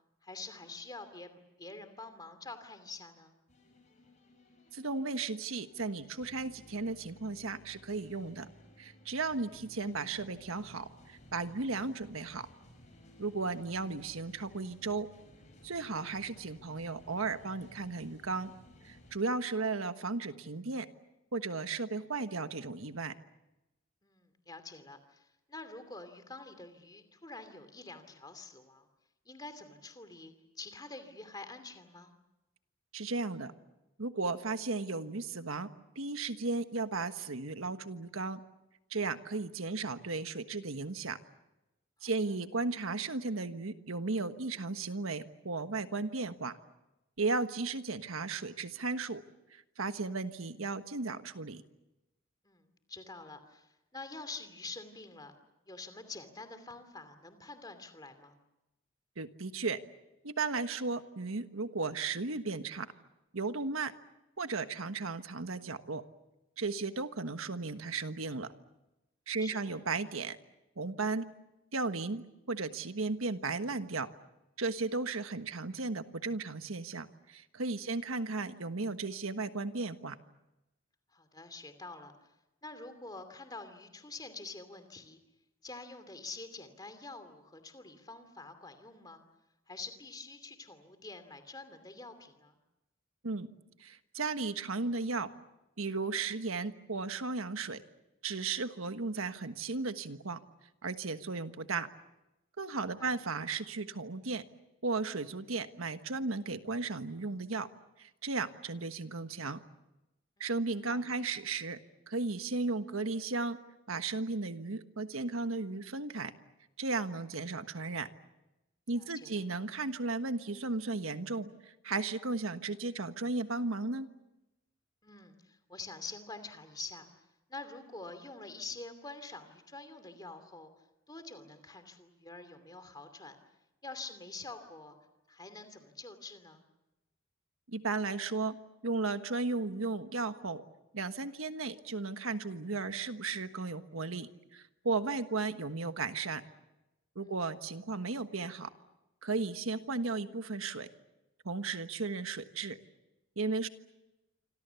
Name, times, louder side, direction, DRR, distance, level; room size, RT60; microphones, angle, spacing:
voice 1, 0.2-3.3 24.0-28.9 29.3-32.1 52.4-55.3 55.7-58.4 69.4-69.8 77.9-78.0 81.1-82.1 82.6-85.2 85.6-89.2 89.7-92.5 103.0-103.2 110.4-110.5 110.9-111.0 118.9-119.4 125.0-127.1 127.5-130.7 131.1-133.4 133.8-135.0 135.3-136.6 147.2-147.3, left 3 dB, 20° left, 9 dB, 2.7 m, -47 dB
sound 1, 3.5-19.2, left 1 dB, 35° left, 6.5 m, -58 dB
voice 2, 4.7-8.5 8.8-12.5 13.2-15.1 15.6-18.5 18.8-20.9 21.3-23.1 32.9-33.5 34.0-35.7 35.9-38.4 38.9-41.2 42.0-46.5 47.2-49.2 49.5-51.6 59.2-59.8 60.2-62.9 63.3-63.9 64.4-66.0 66.6-68.5 69.3-70.4 70.8-71.2 71.7-74.1 74.6-80.2 93.2-93.5 93.8-95.3 95.8-97.8 98.2-100.4 100.8-101.9 102.6-104.4 104.8-107.7 108.0-109.6 110.4-111.8 112.1-113.6 113.9-116.3 116.8-118.1 118.9-124.1 137.7-138.5 138.8-140.6 140.9-146.4 147.1-148.7 149.2-150.9 151.4-152.8 153.4-153.7, right 3 dB, 90° right, 9 dB, 1.4 m, -35 dB
27.5 x 26.0 x 7.0 m, 0.96 s
head